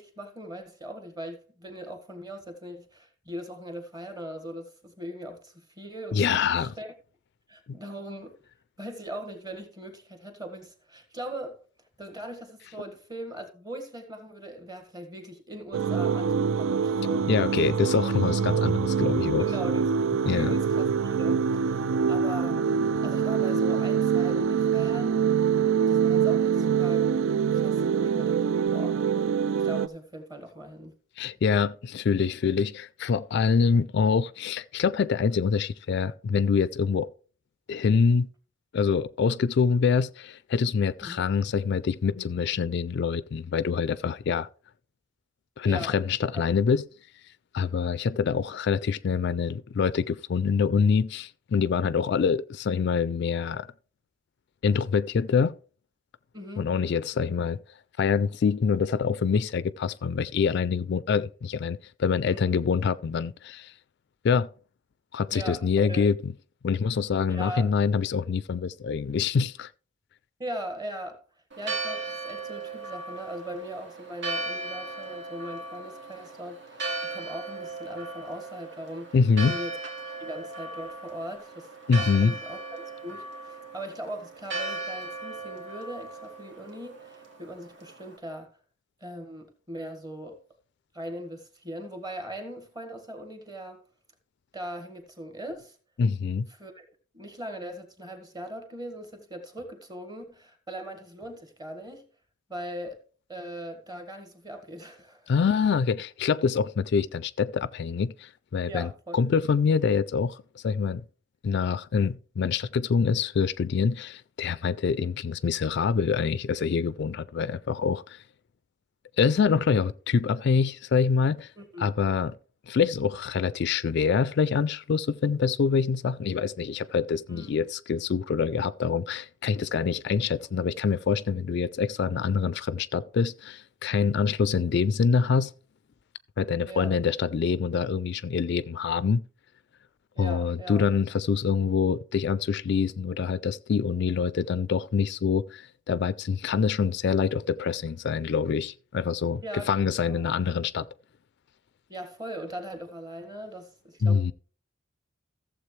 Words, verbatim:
machen, weiß ich auch nicht, weil ich bin ja auch von mir aus jetzt nicht jedes Wochenende feiern oder so. Das ist mir irgendwie auch zu viel und zu Ja. anstrengend. Darum weiß ich auch nicht, wenn ich die Möglichkeit hätte, ob ich's ich glaube, da dadurch, dass es so 'n Film also, wo ich's vielleicht machen würde, wäre vielleicht wirklich in U S A an so 'nem Comic-Film. Ja, okay, das ist auch noch was ganz anderes, glaube ich auch. Genau, das Ja. ganz krass viele. Aber also, ich war bei so ein, zwei ungefähr. Die sind jetzt auch nicht super krass boah, da muss ich auf jeden Fall noch mal hin. Ja, fühle ich, fühle ich. Vor allem auch, ich glaube halt, der einzige Unterschied wäre, wenn du jetzt irgendwo hin, also ausgezogen wärst, hättest du mehr Mhm. Drang, sag ich mal, dich mitzumischen in den Leuten, weil du halt einfach, ja, in einer Ja, fremden Stadt ja. alleine bist. Aber ich hatte da auch relativ schnell meine Leute gefunden in der Uni und die waren halt auch alle, sag ich mal, mehr introvertierter und Mhm. auch nicht jetzt, sag ich mal, feiern ziegen. Und das hat auch für mich sehr gepasst, vor allem, weil ich eh alleine gewohnt, äh, nicht alleine, bei meinen Eltern gewohnt habe und dann, ja, hat sich das Ja, nie okay. ergeben. Und ich muss auch sagen, im Ja. Nachhinein habe ich es auch nie vermisst eigentlich. Ja, ja. Ja, ich glaube, das ist echt so 'ne Typsache, ne? Also, bei mir auch so meine Uni-Leute und so mein Freundeskreis dort, die kommen auch 'n bisschen alle von außerhalb. Darum sind Mhm. wir jetzt auch nicht die ganze Zeit dort vor Ort. Das passt Mhm. eigentlich auch ganz gut. Aber ich glaube auch, ist klar, wenn ich da jetzt hinziehen würde, extra für die Uni, würde man sich bestimmt da, ähm, mehr so rein investieren. Wobei ein Freund aus der Uni, der da hingezogen ist, Mhm. für nicht lange, der ist jetzt 'n halbes Jahr dort gewesen und ist jetzt wieder zurückgezogen, weil er meinte, es lohnt sich gar nicht, weil, äh, da gar nicht so viel abgeht. Ah, okay. Ich glaube, das ist auch natürlich dann städteabhängig, weil Ja, mein voll. Kumpel von mir, der jetzt auch, sag ich mal, nach in meine Stadt gezogen ist für Studieren, der meinte, ihm ging es miserabel eigentlich, als er hier gewohnt hat, weil einfach auch, es ist halt auch, glaube ich, auch typabhängig, sag ich mal, Mhm. aber vielleicht ist es auch relativ schwer, vielleicht Anschluss zu finden bei so welchen Sachen. Ich weiß nicht, ich habe halt das nie Mhm. jetzt gesucht oder gehabt, darum kann ich das gar nicht einschätzen, aber ich kann mir vorstellen, wenn du jetzt extra in einer anderen fremden Stadt bist, keinen Anschluss in dem Sinne hast, weil deine Freunde in Ja, der Stadt leben und da irgendwie schon ihr Leben haben ja, und du ja. dann versuchst irgendwo dich anzuschließen oder halt, dass die Uni-Leute dann doch nicht so der Vibe sind, kann das schon sehr leicht auch depressing sein, glaube ich. Einfach so Ja, gefangen denke ich sein in einer auch. anderen Stadt. Ja, voll und dann halt auch alleine. Das ich glaube Mhm.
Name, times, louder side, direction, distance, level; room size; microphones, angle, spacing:
voice 1, 0.0-6.9 7.5-8.3 8.8-11.6 12.0-17.3 17.6-17.9 19.4-20.0 20.3-21.8 22.1-22.6 23.0-25.2 25.9-27.1 27.5-29.0 29.6-31.0 41.0-41.2 45.7-45.9 56.3-56.7 62.3-62.6 65.3-66.1 67.3-67.7 70.4-71.2 71.6-79.1 79.5-79.8 80.2-81.7 82.0-88.5 89.0-90.4 90.9-93.8 94.5-95.7 96.5-96.9 97.1-102.0 102.5-103.0 103.3-105.3 108.7-109.3 121.6-121.9 127.3-127.7 136.6-136.9 140.2-140.9 149.4-150.3 151.9-154.2, right 1 dB, 20° right, 1.6 m, -40 dB
voice 2, 6.1-6.7 17.3-19.4 20.2-20.5 31.2-37.1 37.7-38.3 38.7-44.5 45.6-46.8 47.5-53.7 54.6-55.5 56.6-57.6 58.0-63.7 64.2-64.5 65.1-66.2 66.6-69.7 79.1-79.6 81.9-82.4 96.0-96.5 105.3-111.0 111.4-118.2 119.2-121.5 121.8-122.3 122.7-135.5 136.4-139.2 140.2-150.9 154.0-154.3, left 6 dB, 55° left, 0.3 m, -25 dB
sound 1, 15.7-29.9, right 7 dB, 75° right, 0.4 m, -25 dB
Church bell, 71.5-88.2, right 3 dB, 60° right, 2.2 m, -37 dB
15.0 x 7.3 x 3.2 m
head